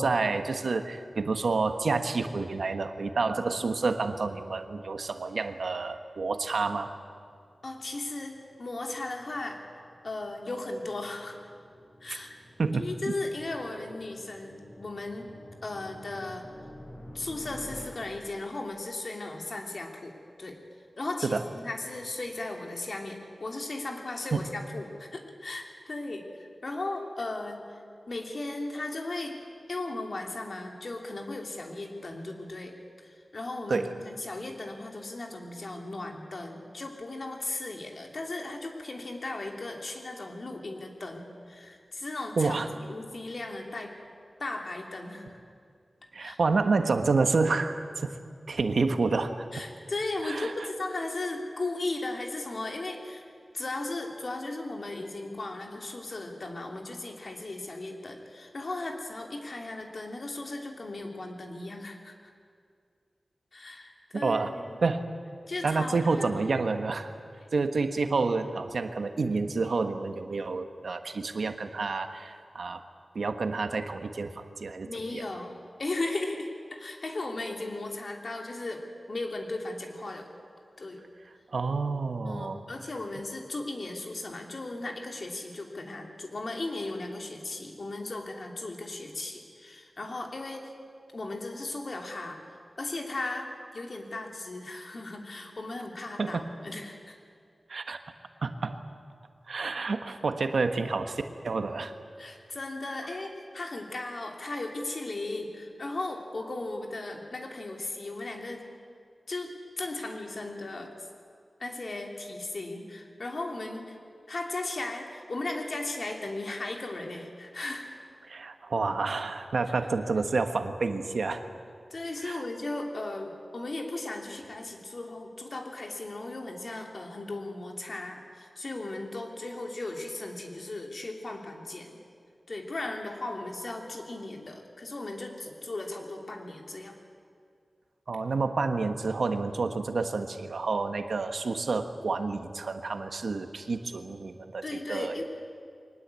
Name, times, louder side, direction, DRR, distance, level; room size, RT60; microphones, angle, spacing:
voice 1, 0.0-6.9 12.6-13.1 21.2-21.4 24.3-24.4 33.7-33.9 42.4-42.7 46.1-48.2 48.5-49.4 50.2-50.5 64.2-64.5 64.8-65.0 65.6-67.1 67.5-72.8 73.1-75.2 81.5-82.6 96.2-96.5 97.7-98.0 98.4-98.8 99.5-101.9 118.3-121.4 122.2-122.4 138.1-145.2, right 4 dB, 85° right, 7 dB, 1.4 m, -29 dB
sound 1, 7.3-17.8, equal, 45° left, 7.7 m, -50 dB
voice 2, 7.6-9.6 10.0-11.4 12.0-12.3 12.8-15.3 15.6-16.5 17.1-20.6 21.0-27.8 28.1-29.4 29.7-32.8 33.0-43.9 44.4-45.4 46.2-46.4 49.5-53.2 53.5-62.1 63.5-64.8 65.5-66.5 74.8-80.3 80.8-81.0 82.2-90.7 91.1-97.2 102.2-108.6 109.3-110.9 111.6-114.0 114.3-117.9 121.9-131.9 132.5-137.0 144.6-145.2, left 2 dB, 60° left, 2 dB, 3.0 m, -36 dB
23.0 x 19.5 x 8.4 m, 2.3 s
wide cardioid pair, 80°, 0 cm